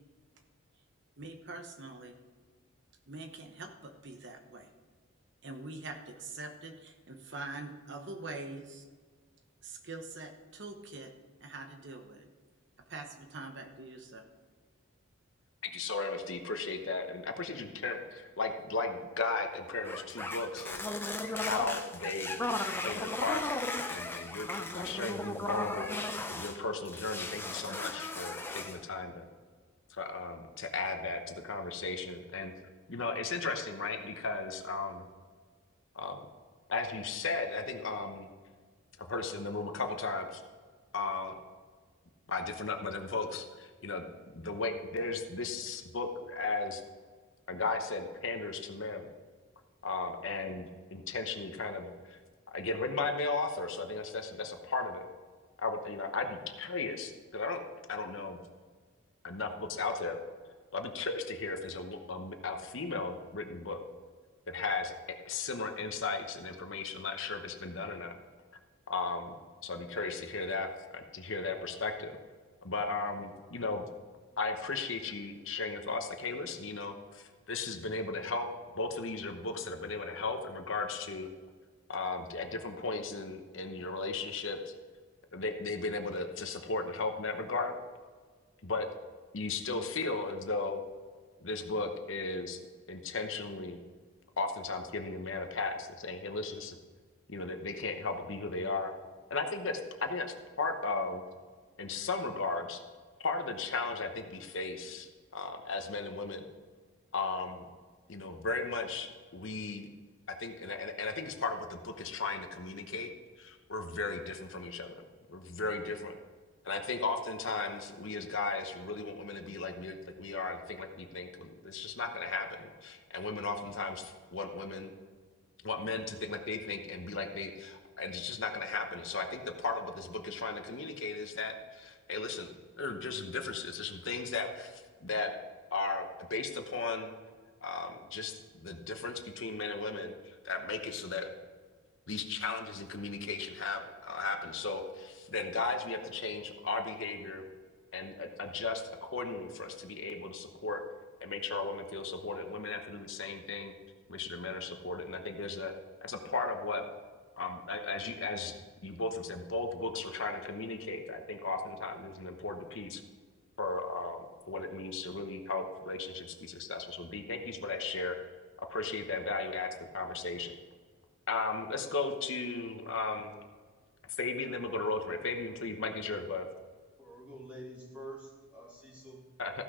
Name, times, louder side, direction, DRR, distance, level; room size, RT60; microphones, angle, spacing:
voice 1, 1.2-2.1 3.1-4.7 5.4-8.9 9.6-11.1 11.4-12.2 12.9-14.2, right 2 dB, 55° right, 6 dB, 1.0 m, -44 dB
voice 2, 15.6-20.8 21.3-22.4 22.8-23.4 23.9-25.9 26.3-29.2 30.0-32.5 32.9-35.0 35.9-36.2 36.7-38.3 39.1-40.4 40.9-41.3 42.3-44.1 44.3-46.8 47.5-49.0 49.8-52.2 52.5-55.1 55.6-58.4 59.2-60.2 60.7-63.8 64.5-64.9 65.2-68.2 68.9-69.4 69.6-72.2 72.6-73.9 74.4-78.5 78.7-81.3 81.9-84.7 85.3-87.8 88.6-88.9 89.3-90.8 91.4-92.6 92.9-93.8 94.4-96.8 97.3-98.9 99.3-101.2 101.8-102.8 103.2-106.4 107.1-107.7 108.1-109.9 110.4-113.1 113.4-115.0 115.3-116.2 116.6-124.9 125.6-132.5 132.8-135.3 135.7-137.1 137.6-141.3 142.1-147.4 147.9-150.8 151.2-153.7 154.1-155.7 156.0-156.8 157.4-163.0 163.6-164.2 164.5-168.2 168.6-169.7 169.9-170.5 171.3-173.3 174.2-176.5 179.4-179.6, left 3 dB, 65° left, 6 dB, 1.0 m, -36 dB
sound 1, 19.8-26.6 26.9-28.8, left 2 dB, 10° left, 0.5 m, -36 dB
voice 3, 177.0-179.2, right 1 dB, 5° right, -4 dB, 2.3 m, -47 dB
14.5 x 6.3 x 4.9 m, 1.5 s
head